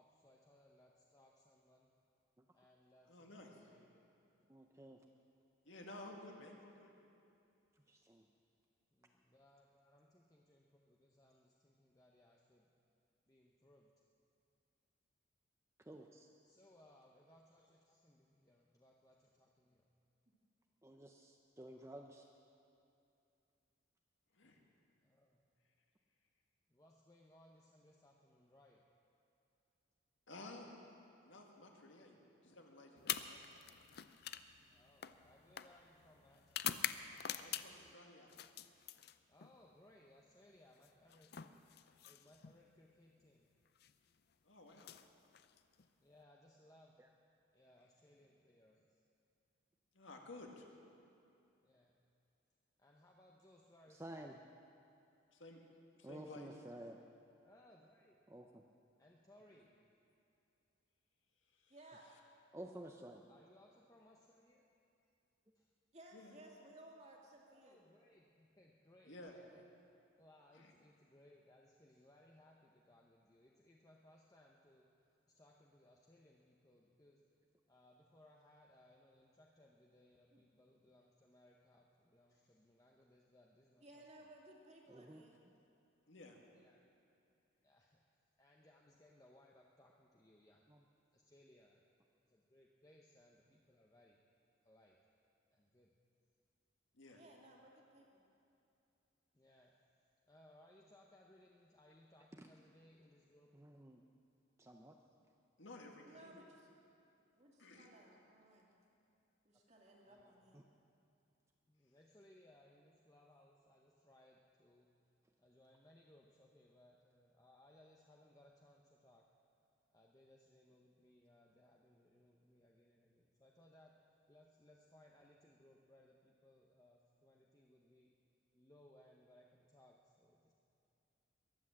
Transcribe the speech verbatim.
So I told her, let's talk someone and let's... Oh, nice. Okay. Yeah, no, I'm good, man. Interesting. But I'm thinking to improve because I'm just thinking that, yeah, I should be improved. Cool. So, uh, about what you're talking here, about what you're talking here. I'm just doing drugs. Uh, what's going on this Sunday afternoon, right? Uh, not much really, eh? Just having lazy. Oh, I did that from that. I'm from Australia. Oh, great, Australia, my favorite, is my favorite cricket team. Oh, wow. Yeah, I just love, yeah, Australian players. Ah, good. Yeah. And how about those who are... Same. Same, same all from Australia. Oh, great. All from... And Tori. Yeah. All from Australia. Are you also from Australia? Yes, yeah. Yes, we all are except for you. Great, great. Yeah. Wow, it's, it's great. I was feeling very happy to talk with you. It's, it's my first time to talking to the Australian people because uh, before I had uh, you know interacted with the you know, people who belongs to America, who belongs to Bangladesh, but this is my yeah, no, we're good people. Mm-hmm. Yeah. Yeah. Yeah. And I'm just getting the vibe of talking to you. Yeah. Australia is a great place, and the people are very polite and good. Yeah. Yeah, no, we're good people. Yeah. Uh, are you talking every day? Are you talking every day in this group? Mm, somewhat. Not every day. No, we just, we just kind of, we just kind of ended up on here. Actually, uh, in this clubhouse, I just tried to uh, join many groups. Okay, but uh, I just haven't got a chance to talk. Uh, they just removed me. Uh, they have been removed me again and again. So I thought that let's let's find a little group where the people uh, quantity would be low and where I can talk. So just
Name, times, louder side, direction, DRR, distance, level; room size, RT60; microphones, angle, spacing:
voice 1, 0.0-1.9 2.5-4.0 6.3-6.5 8.9-12.7 13.3-14.0 16.4-19.9 25.0-25.5 26.7-28.8 34.7-36.6 39.3-43.6 46.0-47.0 47.5-49.0 51.6-52.0 52.8-54.3 57.4-58.2 59.0-59.8 63.3-64.7 65.5-65.7 67.5-69.9 70.2-74.9 75.3-77.3 77.7-84.3 86.5-86.9 87.6-88.0 88.4-90.6 91.1-91.8 92.2-94.2 94.6-95.0 95.5-96.0 99.3-99.9 100.3-103.6 110.1-110.5 111.7-114.9 115.4-119.3 119.9-124.0 124.3-128.2 128.5-130.5, left 1 dB, 20° left, -1 dB, 0.7 m, -67 dB
voice 2, 3.1-3.5 5.7-6.9 24.3-24.6 30.3-30.7 31.2-32.2 32.4-33.5 37.4-38.3 44.4-44.9 49.9-50.7 55.3-55.6 56.0-56.5 61.5-61.7 66.1-66.3 69.1-69.4 70.5-70.7 86.1-86.4 96.9-97.2 105.6-106.4 107.6-107.9, left 2 dB, 75° left, 1 dB, 1.9 m, -54 dB
voice 3, 4.5-5.0 7.8-8.3 15.8-16.3 20.8-22.3 47.0-47.1 53.9-54.4 56.0-57.0 58.3-58.6 62.5-63.2 84.9-85.2 90.7-90.8 102.4-102.5 103.5-104.0 104.6-105.0 110.5-110.6, right 1 dB, 15° right, 3 dB, 0.5 m, -53 dB
sound 1, 33.0-37.9 38.3-39.5 40.8-42.6 43.7-43.9 44.7-45.9, left 10 dB, 50° left, 0.5 m, -45 dB
voice 4, 61.7-62.1 65.9-67.8 80.3-80.4 83.8-85.4 97.1-98.2 106.1-106.7 107.3-108.7 109.4-110.6, right 1 dB, 35° right, -1 dB, 2.1 m, -60 dB
22.0 x 8.3 x 7.6 m, 2.6 s
head